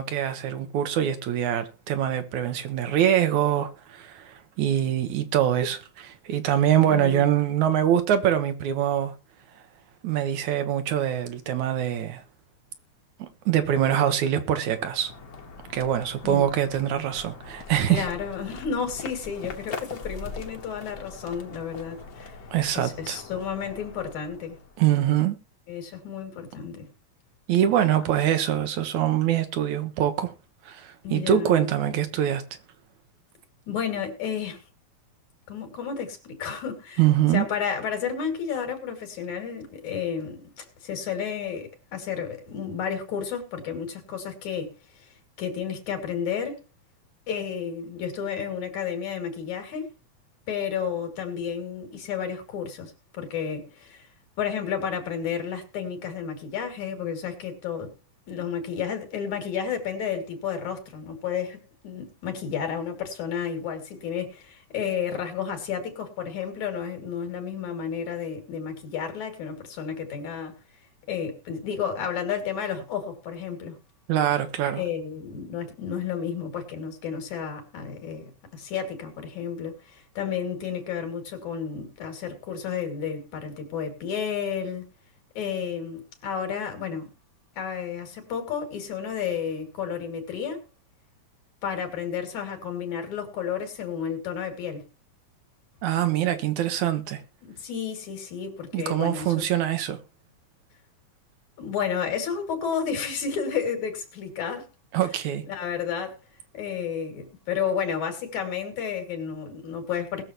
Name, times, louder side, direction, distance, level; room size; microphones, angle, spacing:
voice 1, 0.0-9.1 10.0-12.2 13.2-15.1 15.7-18.1 22.5-23.2 24.8-25.4 27.5-30.3 30.7-32.4 37.0-37.5 74.1-74.8 95.8-97.2 98.7-100.0 104.9-105.4, right 10 dB, 85° right, 2.6 m, -24 dB
voice 2, 6.9-7.2 16.2-16.5 17.9-22.4 22.8-24.6 25.7-26.9 31.0-31.7 33.7-34.6 35.5-37.0 37.3-45.1 45.4-46.6 47.3-49.9 50.5-54.1 54.4-57.9 58.3-61.6 61.8-70.6 71.1-73.8 74.7-84.9 85.4-87.1 87.6-90.7 91.6-94.9 97.4-99.5 101.6-104.7 105.4-106.2 106.5-110.2, left 7 dB, 75° left, 3.8 m, -31 dB
sound 1, 14.3-25.1, left 3 dB, 45° left, 1.4 m, -42 dB
20.0 x 6.9 x 3.0 m
omnidirectional pair, 3.4 m